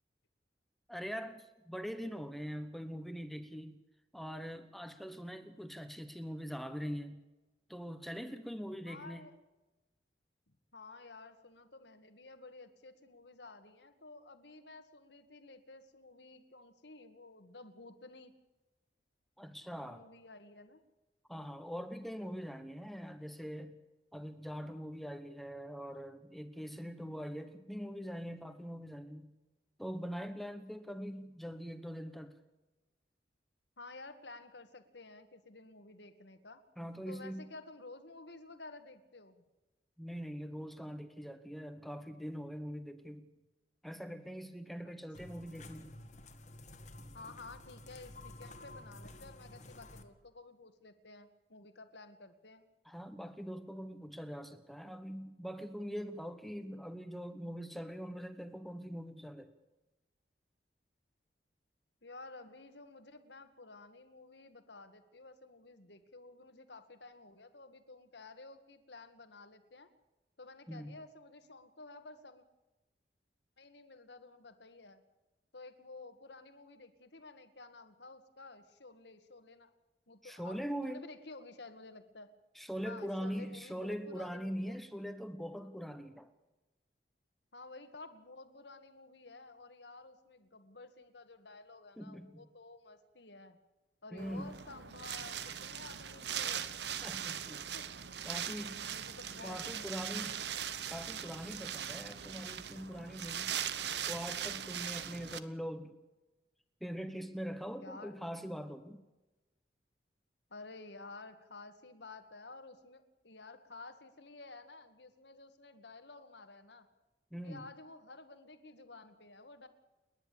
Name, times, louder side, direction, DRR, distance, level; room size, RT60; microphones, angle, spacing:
voice 1, 0.9-3.8 4.1-7.2 7.7-9.2 19.4-20.0 21.3-23.8 24.1-29.3 29.8-32.4 36.8-37.5 40.0-43.3 43.8-45.9 52.8-59.5 70.7-71.0 80.2-81.0 82.5-86.3 92.0-92.4 94.1-94.5 97.0-97.7 98.2-98.8 99.3-100.4 100.9-103.6 104.1-106.0 106.8-109.0 117.3-117.7, equal, ahead, 9 dB, 1.1 m, -42 dB
voice 2, 8.9-9.3 10.7-18.3 19.8-20.8 33.8-36.6 37.1-39.4 44.9-45.0 47.1-52.6 62.0-69.9 70.4-72.4 73.6-75.0 75.5-79.7 80.1-82.3 82.8-84.8 87.5-93.6 94.0-96.7 97.7-97.9 98.5-100.1 107.8-108.2 110.5-116.9 117.4-119.7, left 3 dB, 75° left, 8 dB, 2.0 m, -52 dB
sound 1, 45.1-50.0, left 1 dB, 40° left, 1.8 m, -51 dB
Wind, 94.2-105.4, right 9 dB, 70° right, 1.1 m, -40 dB
30.0 x 11.0 x 8.6 m, 1.1 s
head